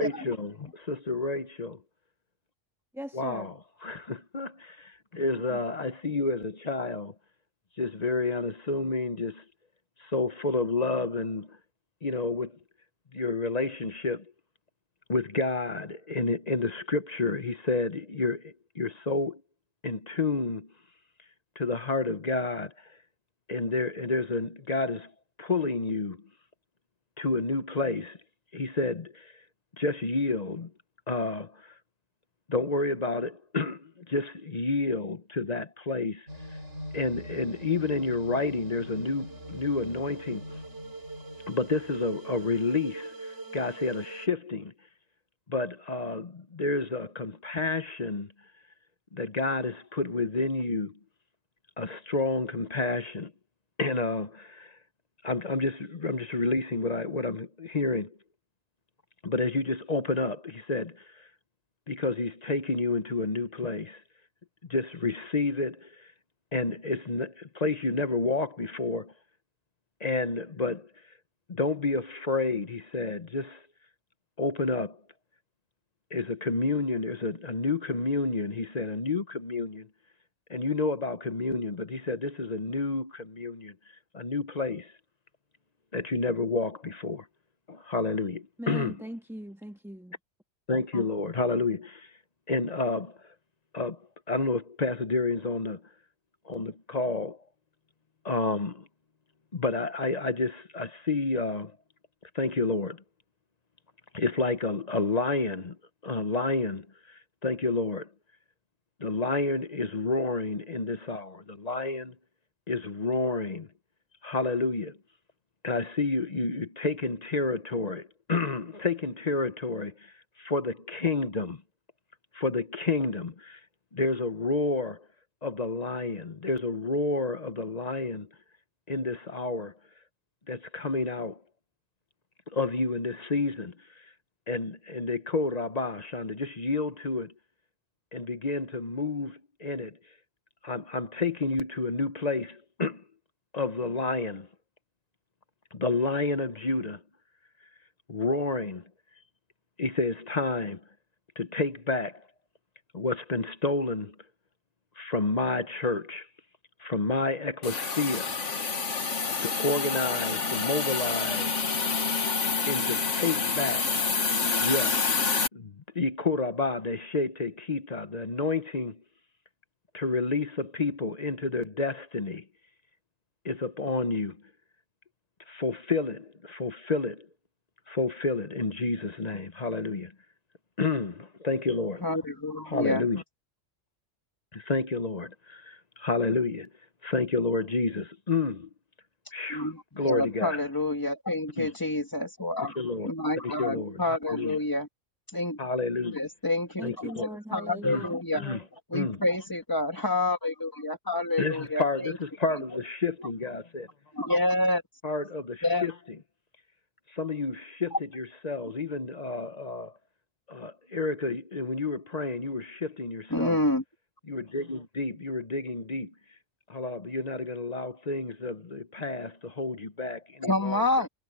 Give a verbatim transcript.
Rachel, Sister Rachel. Yes, wow. Sir. There's, uh, I see you as a child, just very unassuming, just so full of love, and you know, with your relationship with God. In in the Scripture, He said you're you're so in tune to the heart of God, and there and there's a God is pulling you to a new place. He said, just yield. Uh, don't worry about it. Just yield to that place. And and even in your writing, there's a new new anointing. But this is a, a release. God said a shifting. But uh, there's a compassion that God has put within you, a strong compassion. And uh, I'm I'm just I'm just releasing what I what I'm hearing. But as you just open up, He said, because He's taking you into a new place, just receive it. And it's a place you never walked before. And but don't be afraid. He said, just open up. There's a communion. There's a, a new communion. He said, a new communion. And you know about communion, but He said this is a new communion, a new place that you never walked before. Hallelujah. Man, thank you. Thank you. Thank you, Lord. Hallelujah. And uh, uh, I don't know if Pastor Darian's on the on the call, um, but I, I, I just I see. Uh, thank you, Lord. It's like a, a lion. A lion. Thank you, Lord. The lion is roaring in this hour. The lion is roaring. Hallelujah. And I see you, you, you taking territory, taking territory for the kingdom, for the kingdom. There's a roar of the lion. There's a roar of the lion in this hour that's coming out of you in this season. And and they call Rabah Shanda, just yield to it and begin to move in it. I'm I'm taking you to a new place of the lion. The Lion of Judah, roaring. He says, time to take back what's been stolen from my church, from my ecclesia, to organize, to mobilize, and to take back, yes, the anointing to release a people into their destiny is upon you. Fulfill it, fulfill it, fulfill it in Jesus' name. Hallelujah. Thank you, Lord. Hallelujah. Hallelujah. Thank you, Lord. Hallelujah. Thank you, Lord Jesus. Mm. Glory to God. Hallelujah. Thank you, Jesus. Wow. Thank you, Lord. My Thank God. You, Lord. Hallelujah. Thank Hallelujah. You, Thank you, Thank Jesus. You, Lord. Hallelujah. Mm. We mm. praise you, God. Hallelujah. Hallelujah. This is part, this is part of the shifting, God said. Yes. Part of the yes. shifting. Some of you shifted yourselves. Even uh, uh, uh, Erica, when you were praying, you were shifting yourself. Mm. You were digging deep. You were digging deep. But you're not going to allow things of the past to hold you back any Come longer. on.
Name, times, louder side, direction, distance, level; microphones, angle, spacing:
voice 1, 0.0-1.8 3.1-7.1 7.8-9.4 10.0-11.5 12.0-12.6 13.1-14.2 15.1-19.4 19.8-20.7 21.6-22.7 23.5-25.1 25.4-26.2 27.2-28.2 28.5-29.3 29.8-30.7 31.1-31.7 32.5-36.3 36.9-40.6 41.5-44.7 45.5-48.3 49.1-50.9 51.8-53.3 53.8-54.8 55.2-58.2 59.2-61.0 61.9-64.0 64.7-66.1 66.5-69.1 70.0-70.9 71.5-73.6 74.4-75.0 76.1-79.9 80.5-83.7 84.1-84.9 85.9-87.2 87.7-89.0 90.7-92.1 92.5-93.2 93.7-94.0 94.3-95.8 96.5-97.4 98.2-98.9 99.5-101.7 102.3-103.0 104.1-105.8 106.0-106.9 107.4-108.1 109.0-112.1 112.7-113.7 114.2-115.0 115.6-120.1 120.4-121.6 122.3-123.6 123.9-125.0 125.4-128.3 128.9-129.7 130.5-131.4 132.5-134.0 134.5-137.3 138.1-140.0 140.6-143.0 143.5-144.5 145.7-147.0 148.1-148.8 149.8-150.8 151.4-152.2 152.9-154.1 155.0-156.3 156.8-158.4 159.4-161.6 162.7-163.9 164.6-165.1 165.5-169.0 169.9-172.4 173.4-174.4 175.5-177.3 177.9-180.1 180.8-182.0 182.7-183.2 184.5-186.7 187.0-188.7 189.3-189.7 189.9-190.6 191.6-191.7 192.6-193.1 193.4-194.0 194.3-194.6 195.6-196.2 196.8-197.2 197.8-198.1 198.3-198.6 198.9-199.2 201.4-203.9 205.0-206.2 207.1-209.9 210.5-213.6 214.3-216.1 216.7-220.8, left 3 dB, 35° left, 1.0 m, -30 dB
voice 2, 2.9-3.6 5.5-5.6 88.6-90.1 196.8-198.6, equal, ahead, 1.6 m, -40 dB
sound 1, 36.3-44.3, right 1 dB, 70° right, 4.1 m, -41 dB
Hiss, 157.6-165.5, left 5 dB, 80° left, 1.9 m, -28 dB
voice 3, 182.0-183.0 189.5-192.8 193.0-194.9 195.3-195.6 196.1-198.4 198.9-202.2 202.5-202.6 204.2-204.8 205.6-205.9 207.9-208.0 213.3-213.8 220.4-221.1, left 2 dB, 15° left, 1.6 m, -28 dB
omnidirectional pair, 1.2 m